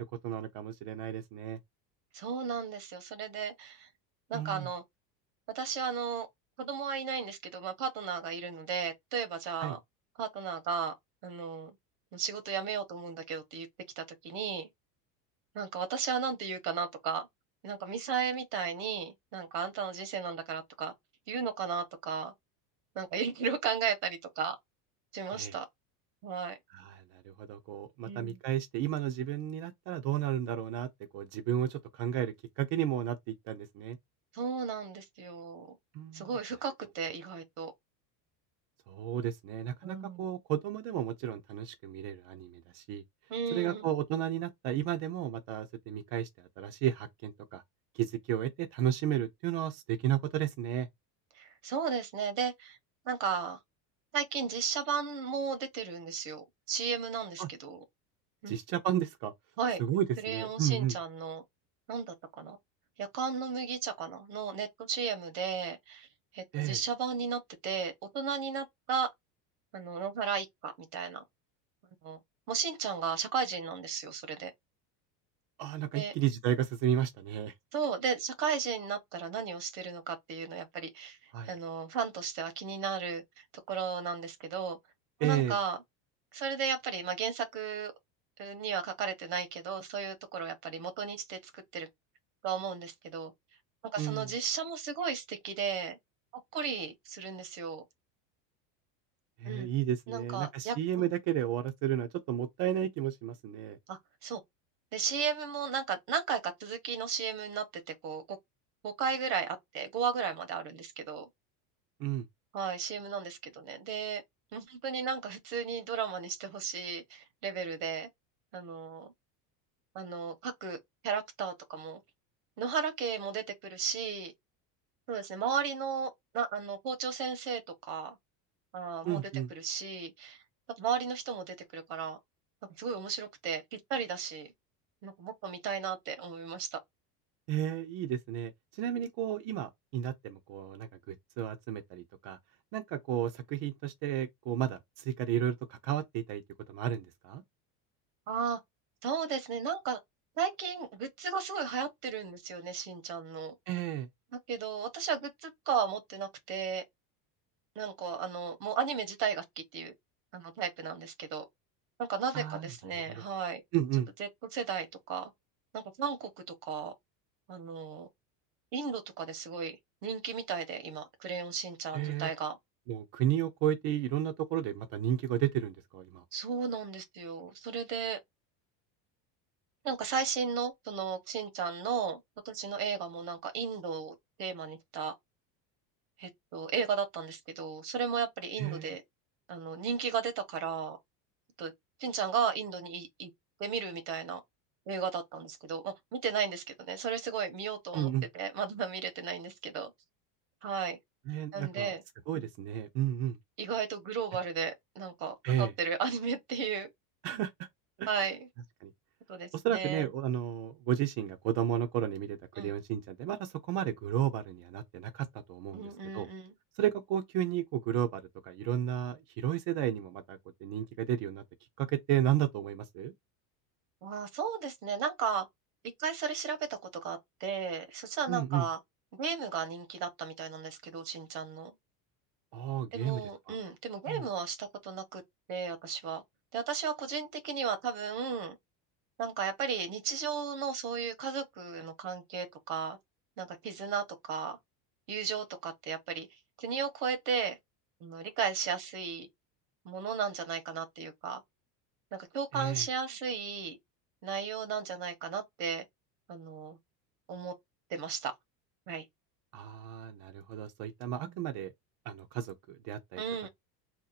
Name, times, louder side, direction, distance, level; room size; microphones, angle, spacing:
voice 1, 0.0-1.6 4.3-4.7 9.6-9.8 25.3-25.5 26.7-34.0 35.9-36.3 38.9-43.0 43.5-46.3 46.6-47.6 47.9-50.9 57.4-57.5 58.5-59.3 59.8-60.9 66.5-66.8 75.6-77.5 81.3-81.5 85.2-85.6 94.0-94.3 99.4-103.8 112.0-112.2 129.0-129.5 137.5-142.4 142.7-146.4 146.7-147.4 153.7-154.1 162.3-162.7 163.1-163.2 163.7-164.1 171.9-172.3 172.9-176.2 188.6-188.9 197.9-198.3 201.3-201.9 202.3-203.4 205.4-205.7 207.2-207.5 208.0-208.1 208.8-208.9 209.5-216.3 216.8-221.4 221.8-223.1 228.3-228.7 232.5-233.2 233.5-233.6 234.1-234.2 252.5-252.8 259.5-261.7 262.1-263.2, right 11 dB, 55° right, 0.7 m, -33 dB
voice 2, 2.1-3.9 4.3-4.8 5.5-6.3 6.6-9.8 10.2-10.9 11.2-11.7 12.1-13.7 14.0-14.7 15.5-17.3 17.6-20.9 21.3-22.3 22.9-24.6 25.1-25.6 26.2-26.6 28.0-28.4 34.3-35.8 36.1-37.7 39.8-40.2 43.3-43.9 51.4-52.8 53.0-53.6 54.1-57.8 58.4-58.6 59.6-59.8 60.2-61.4 61.9-62.6 63.0-66.1 66.3-69.1 69.7-71.2 72.0-72.2 72.5-74.5 75.9-76.1 77.7-81.2 81.4-84.8 85.2-85.8 86.3-87.9 88.4-91.9 92.4-93.3 93.9-96.0 96.5-97.8 99.4-99.7 100.1-101.1 103.9-104.4 104.9-108.4 108.8-111.2 112.5-114.2 114.5-118.1 118.5-119.1 119.9-120.8 121.0-122.0 122.6-124.3 125.1-128.2 128.7-129.2 129.5-130.4 130.8-132.2 132.8-134.5 135.0-136.8 148.3-148.6 149.0-150.0 150.4-153.5 154.5-156.8 157.7-159.4 159.7-159.9 160.3-161.4 162.0-163.6 164.2-165.3 165.7-166.3 166.7-166.9 167.5-168.1 168.7-169.8 170.0-172.5 176.3-178.2 179.8-182.2 182.4-185.1 186.2-189.0 189.5-191.0 191.6-191.7 192.0-193.3 193.6-194.4 194.9-199.9 200.6-201.0 201.5-202.0 202.3-202.5 203.6-206.9 208.1-208.5 209.3-210.1 212.6-212.7 215.7-216.5 224.0-225.5 226.0-228.8 229.1-231.7 232.9-235.2 235.5-236.2 236.5-238.6 239.2-243.0 243.4-244.6 245.1-246.3 246.6-247.6 248.0-249.3 249.8-251.4 252.1-253.8 254.2-255.8 256.3-256.8 257.3-257.5 257.9-258.3 258.9-259.0 261.3-261.4 263.2-263.5, right 6 dB, 80° right, 1.3 m, -35 dB
2.9 x 2.1 x 4.1 m
supercardioid pair, 100°, 50 cm